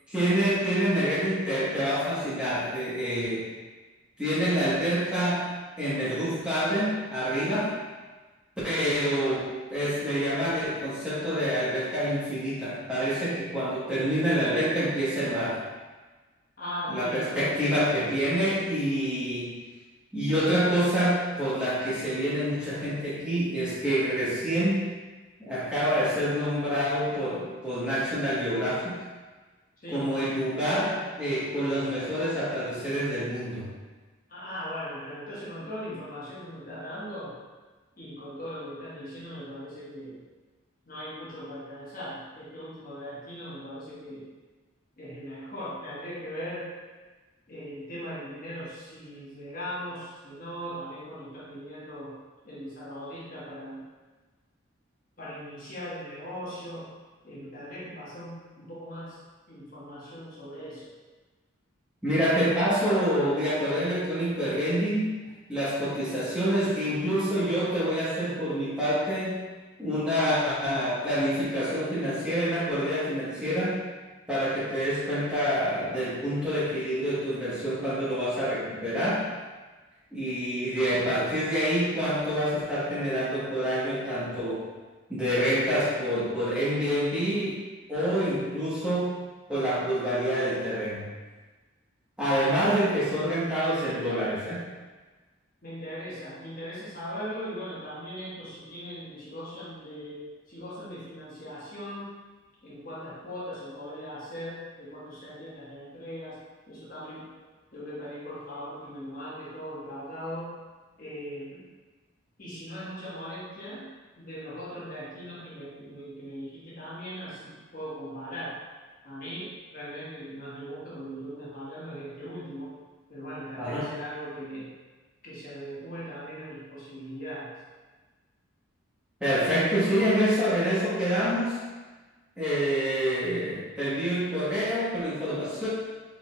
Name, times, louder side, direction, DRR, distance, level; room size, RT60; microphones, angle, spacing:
voice 1, 0.1-3.5 4.2-5.5 5.8-7.8 8.6-15.6 16.9-19.6 20.1-24.8 25.4-29.0 29.9-33.7 62.0-65.1 65.5-69.4 69.8-73.8 74.3-79.2 80.1-84.7 85.1-87.6 87.9-89.1 89.5-91.1 92.2-94.6 123.6-123.8 129.2-131.6 132.4-135.7, equal, 5° right, -11 dB, 1.0 m, -27 dB
voice 2, 16.6-17.5 29.8-30.1 34.3-37.4 38.0-40.2 40.9-44.3 45.0-46.7 47.5-52.1 52.4-53.8 55.2-56.9 57.2-59.2 59.5-60.9 95.6-102.1 102.6-106.4 106.7-107.3 107.7-110.5 111.0-111.6 112.4-113.9 114.2-118.6 119.0-122.7 123.1-124.7 125.2-127.5, equal, 40° left, -9 dB, 1.2 m, -39 dB
4.6 x 3.9 x 2.2 m, 1.3 s
head